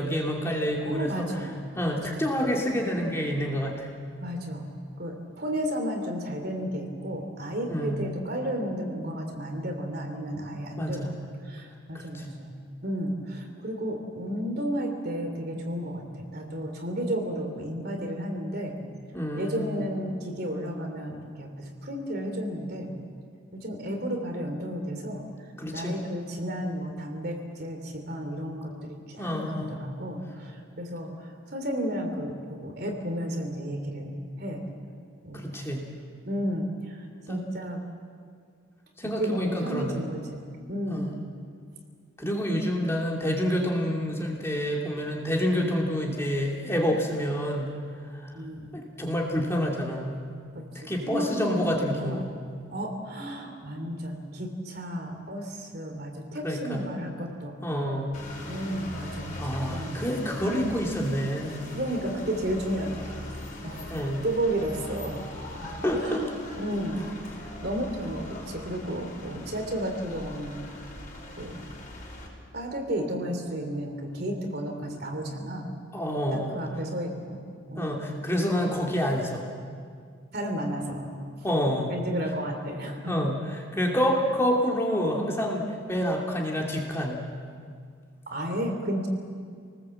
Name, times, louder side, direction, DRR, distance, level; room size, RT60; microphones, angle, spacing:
voice 1, 0.0-1.3 1.7-3.9 7.7-8.0 10.8-11.1 12.1-12.3 19.1-19.8 25.6-26.0 29.2-29.7 35.3-35.9 37.3-37.4 39.0-40.0 40.9-41.1 42.2-47.7 48.1-48.3 48.7-50.2 50.7-52.3 56.4-56.9 57.6-58.2 59.4-61.6 63.9-64.2 65.6-66.2 75.9-76.5 77.8-79.4 81.4-81.9 83.1-87.2, equal, 10° left, -2 dB, 2.7 m, -28 dB
voice 2, 0.9-1.6 1.9-2.3 4.2-4.7 5.0-12.5 12.8-18.8 19.3-22.9 23.5-25.3 25.7-34.7 35.2-35.7 36.3-37.8 39.2-41.1 48.3-48.7 50.5-51.7 51.9-52.2 52.7-58.1 58.5-60.1 61.7-63.3 63.6-65.7 66.0-67.0 67.4-70.7 71.4-71.6 72.5-75.7 76.3-78.1 80.3-81.1 81.9-83.1 88.3-89.1, equal, 50° right, 3 dB, 3.3 m, -33 dB
sound 1, 58.1-72.3, left 1 dB, 35° left, 5.5 m, -41 dB
28.5 x 19.5 x 7.8 m, 2.1 s
head